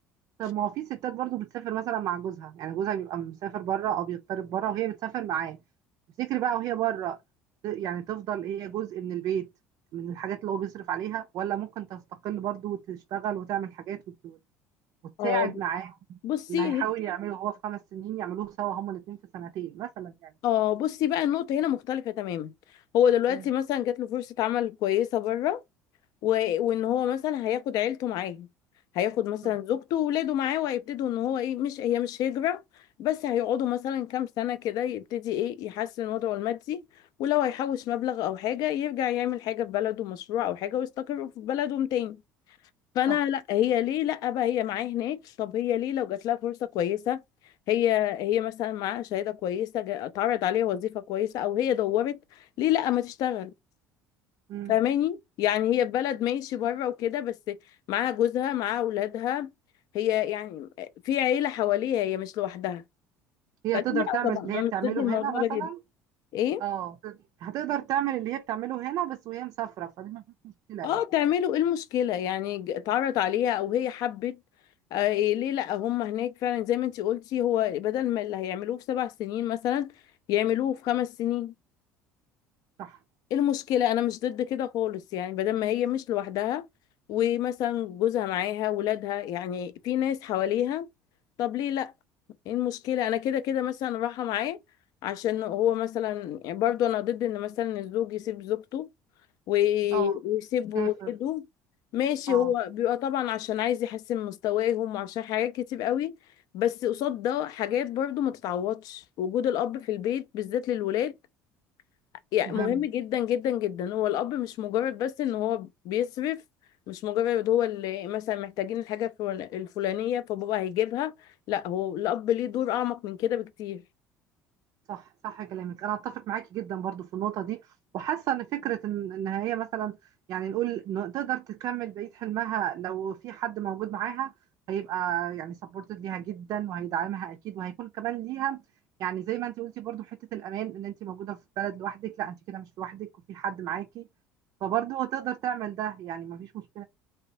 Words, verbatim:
طب ما هو في ستات برضو بتسافر مثلا مع جوزها، يعني جوزها بيبقى مسافر بره او بيغترب بره وهي بتسافر معاه. تفتكري بقى وهي بره ت- يعني تفضل هي جزء من البيت، من الحاجات اللي هو بيصرف عليها، ولا ممكن تستقل برضو وتشتغل وتعمل حاجات وت- اه، وتساعد معاه؟ اللي بصي هيحاول يعمله هو في خمس سنين يعملوه سوا هما الاتنين في سنتين مثلا يعني. اه بصي بقى النقطة هنا مختلفة تماما. هو دلوقتي مم. مثلا جات له فرصة عمل كويسة بره، و... وان هو مثلا هياخد عيلته معاه، هياخد مم. مثلا زوجته وولاده معاه، وهيبتدوا ان هو ايه، مش هي مش هجرة، بس هيقعدوا مثلا كام سنة كده، يبتدي ايه يحسن وضعه المادي، ولو هيحوش مبلغ او حاجة يرجع يعمل حاجة في بلده، مشروع او حاجة، ويستقر في بلدهم تاني. فانا صح. لا، هي ليه لا بقى هي معاه هناك؟ طب هي ليه لو جات لها فرصه كويسه، هي هي مثلا معاها شهاده كويسه، جا- اتعرض عليها وظيفه كويسه، او هي دورت، ليه لا ما تشتغل؟ مم. فاهماني؟ يعني هي في بلد ماشي بره وكده، بس معاها جوزها، معاها اولادها، هي يعني في عيله حواليها، هي مش لوحدها. هي فدي تقدر لا تعمل طبعا اللي هي انا مش ضد بتعمله هنا الموضوع ده جدا. مثلا. ايه؟ اه، هتقدر تعمل اللي هي بتعمله هنا بس وهي مسافرة، فدي ما فيش مشكلة اه، يعني. تعملوا ايه المشكلة يعني؟ ج- اتعرض عليها او هي حبت، آه إيه ليه لا؟ هم هناك فعلا زي ما انتي قلتي، هو بدل ما اللي هيعملوه في سبع سنين مثلا يعملوه في خمس سنين. صح. ايه المشكلة؟ انا مش ضد كده خالص يعني، بدل ما هي مش لوحدها، ومثلا جوزها معاها ولادها، يعني في ناس حواليها، طب ليه لا؟ ايه المشكلة؟ انا كده كده مثلا رايحة معاه عشان هو مثلا، يعني برضو انا ضد ان مثلا الزوج يسيب زوجته و- اه، ويسيب مسافر. ولاده. ماشي، اه. هو بيبقى طبعا عشان عايز يحسن مستواهم وعشان حاجات كتير قوي، بس قصاد ده حاجات برضو ما تتعوضش. وجود الاب في البيت بالذات للولاد يعني مهم مهم. جدا جدا جدا. هو الاب مش مجرد بس ان هو بيصرف، مش مجرد هو اللي مثلا محتاجين الحاجة الفل- الفلانية فبابا هيجيبها، لا، هو الاب ليه دور اعمق من كده بكتير. صح، صح كلامك، انا اتفق معاكي جدا برضو في النقطه دي. وحاسه ان فكره ان ان هي مثلا، يعني نقول إنه تقدر تكمل بقيه حلمها لو في حد موجود معاها، هيبقى يعني سبورتد ليها جدا وهيدعمها اكيد، وهيكون كمان ليها يعني زي ما انت قلتي برضو حته الامان، ان انت موجوده في بلد لوحدك، لا انت كده مش لوحدك وفي حد معاكي. فبرضو هتقدر تعمل ده يعني، مفيش مشكله.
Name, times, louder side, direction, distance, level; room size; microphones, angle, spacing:
voice 1, 0.4-5.6 6.2-7.2 7.6-9.5 9.9-14.4 15.2-16.2 16.5-20.3 23.3-23.4 43.1-43.2 54.5-54.7 63.6-65.8 66.6-71.0 82.8-83.0 99.9-100.1 100.8-101.1 102.3-102.5 112.5-112.8 124.9-127.6 127.9-130.0 130.3-134.3 134.7-138.6 139.0-144.1 144.6-146.8, right 11 dB, 50° right, 0.4 m, -32 dB
voice 2, 15.2-15.5 16.2-16.9 20.4-22.5 22.9-25.6 26.2-28.5 28.9-32.6 33.0-36.8 37.2-42.2 43.0-47.2 47.7-52.2 52.6-53.5 54.7-57.6 57.9-59.5 59.9-62.8 63.7-65.7 66.3-66.6 70.8-74.4 74.9-79.9 80.3-81.5 83.3-86.6 87.1-90.9 91.4-91.9 92.5-94.6 95.0-98.9 99.5-101.4 101.9-106.1 106.5-111.1 112.3-116.4 116.9-121.1 121.5-123.8, left 11 dB, 50° left, 0.4 m, -28 dB
3.6 x 2.2 x 2.6 m
figure-of-eight pair, 60°, 8 cm